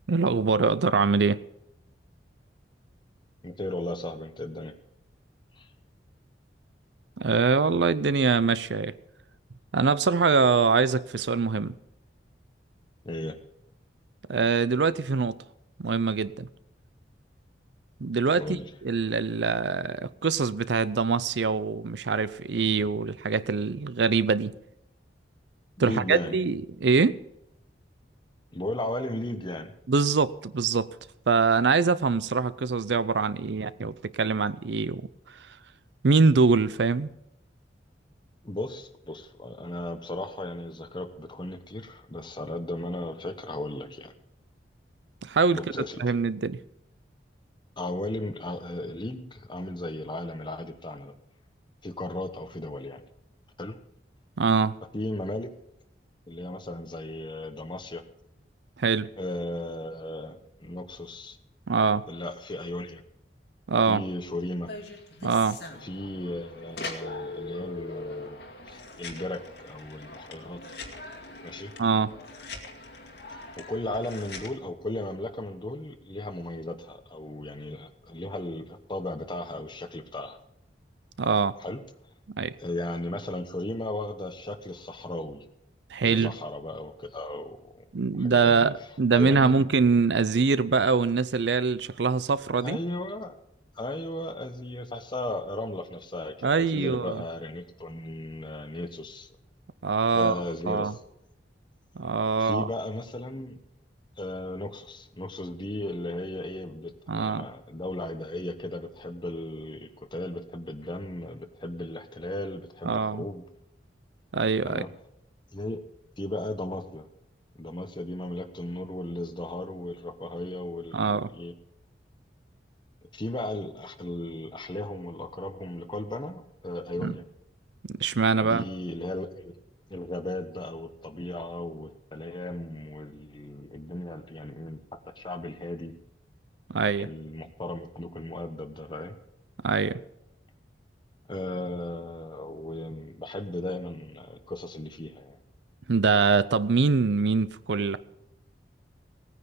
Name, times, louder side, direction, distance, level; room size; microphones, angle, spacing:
voice 1, 0.1-1.4 7.2-8.9 9.7-11.8 14.3-15.4 15.8-16.5 18.0-24.5 25.8-27.2 29.9-30.9 31.3-35.0 36.0-37.1 45.2-46.6 54.4-54.8 58.8-59.1 61.7-62.1 63.7-64.0 65.2-65.6 71.8-72.1 81.2-81.5 82.3-82.6 85.9-86.3 87.9-92.8 96.4-97.2 99.8-100.4 100.7-100.9 102.0-102.7 107.1-107.5 112.9-113.2 114.3-114.8 120.9-121.3 127.0-127.1 128.0-128.6 136.7-137.1 139.6-140.0 145.9-148.0, right 4 dB, 70° right, 0.6 m, -24 dB
voice 2, 3.4-4.7 5.6-5.7 13.0-13.4 18.4-18.7 25.8-26.4 28.5-29.7 38.4-44.1 45.5-46.0 47.8-51.1 51.8-53.0 53.6-53.8 54.9-55.5 56.3-58.0 59.2-61.4 62.1-63.0 63.9-64.7 65.8-70.9 71.4-71.7 73.6-80.4 81.6-81.8 82.6-85.4 86.0-87.8 88.2-88.7 89.1-89.7 92.6-93.3 93.7-99.3 100.1-101.0 102.4-103.6 104.2-113.4 114.7-114.9 115.5-115.8 116.2-117.1 117.5-121.5 123.1-127.2 128.4-129.5 129.9-134.8 135.2-135.9 137.0-139.2 141.3-145.4, left 1 dB, 25° left, 1.1 m, -36 dB
sound 1, 64.7-74.5, left 2 dB, 65° left, 2.1 m, -41 dB
17.5 x 9.6 x 5.2 m
head